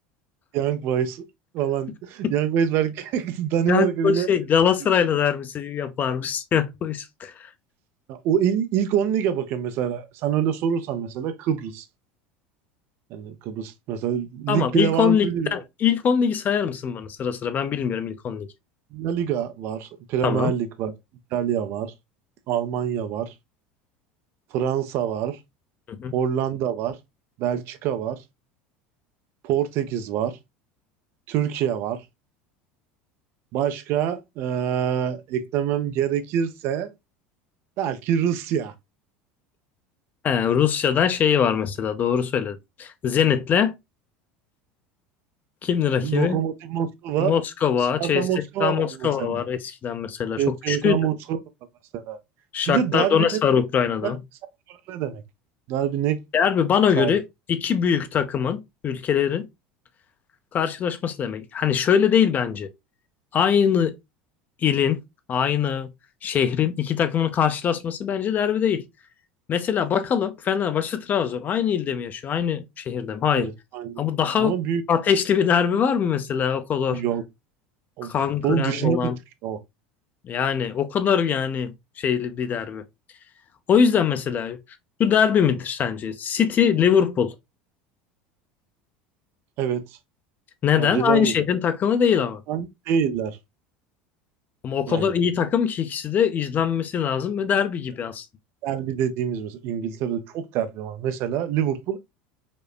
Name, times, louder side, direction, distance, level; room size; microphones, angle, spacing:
voice 1, 0.5-1.3 1.5-4.3 8.1-11.8 13.1-15.5 18.9-20.9 21.3-21.9 22.5-23.3 24.5-25.4 26.1-27.0 27.4-28.2 29.4-30.4 31.3-32.0 33.5-36.9 37.8-38.7 46.0-47.3 47.8-49.4 50.4-51.4 51.9-52.2 52.7-53.3 54.0-54.2 54.7-55.2 55.7-56.2 57.0-57.2 73.3-74.0 74.4-74.8 76.9-77.2 78.0-78.1 78.4-79.1 79.4-79.6 89.6-89.8 90.8-91.3 92.5-93.4 94.9-95.1 98.6-102.0, right 9 dB, 55° right, 0.6 m, -25 dB
voice 2, 3.7-7.5 14.5-18.5 20.2-20.5 25.9-26.1 40.2-43.7 45.6-46.4 47.2-48.3 48.6-51.0 52.5-54.2 56.3-57.2 57.5-59.5 60.5-62.7 63.3-64.0 64.6-65.0 65.3-65.9 66.2-68.8 69.5-73.5 74.0-74.5 74.9-77.0 78.0-79.2 80.2-82.8 83.7-84.6 85.0-87.3 90.6-92.4 94.6-98.2, left 8 dB, 40° left, 0.6 m, -22 dB
5.2 x 2.1 x 2.3 m
hypercardioid pair, 85°, 5 cm